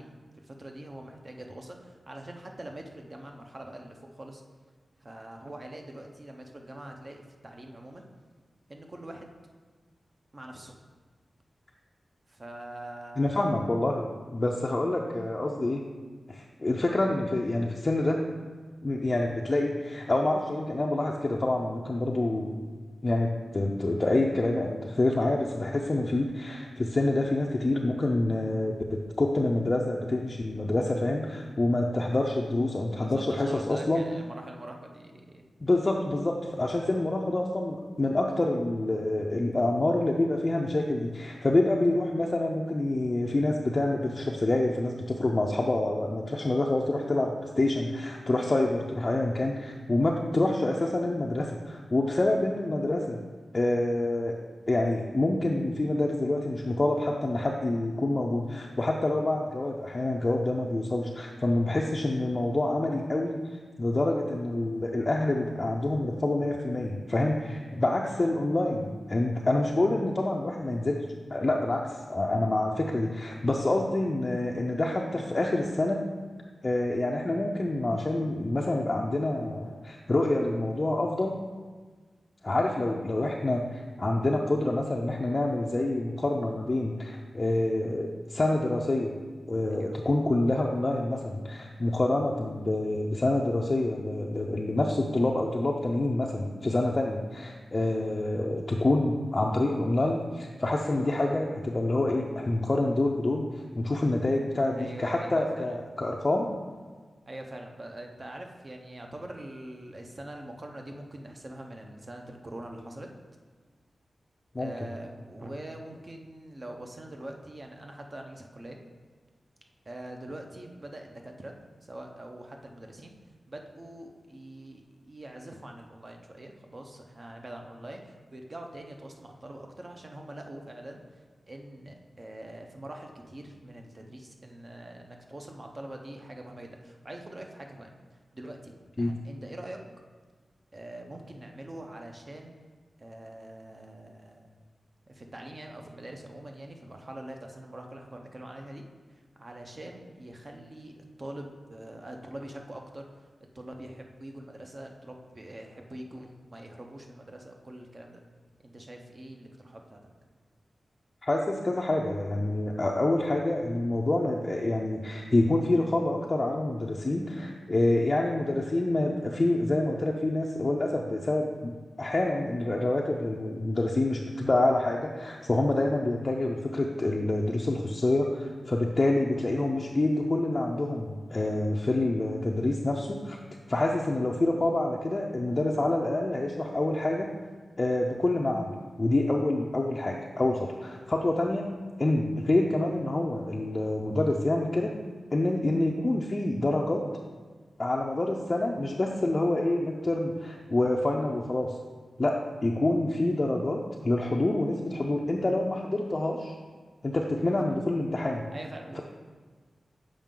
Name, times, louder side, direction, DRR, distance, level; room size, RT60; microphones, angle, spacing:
voice 1, 0.0-4.4 5.0-8.0 8.7-9.3 10.3-10.8 12.3-13.4 33.0-35.5 39.5-39.6 89.7-90.0 104.8-105.8 107.3-113.1 114.6-118.8 119.9-123.2 123.5-131.0 131.5-137.9 138.3-139.8 140.7-142.5 143.0-144.6 145.1-148.8 149.3-153.0 153.5-158.2 158.6-160.0 207.4-207.7 208.5-209.0, right 1 dB, 35° right, 3 dB, 0.8 m, -44 dB
voice 2, 13.2-15.8 16.3-18.2 18.8-22.6 23.0-34.0 35.6-53.2 53.5-54.4 54.7-71.1 71.3-76.1 76.6-81.4 82.4-89.2 89.5-106.5 114.5-114.9 139.0-139.1 161.2-183.4 183.7-187.3 187.8-191.7 192.0-194.9 195.3-197.0 197.8-201.8 202.2-206.5 207.0-208.5, left 2 dB, 35° left, -1 dB, 0.5 m, -27 dB
7.2 x 5.1 x 3.7 m, 1.4 s
wide cardioid pair, 95°, 0 cm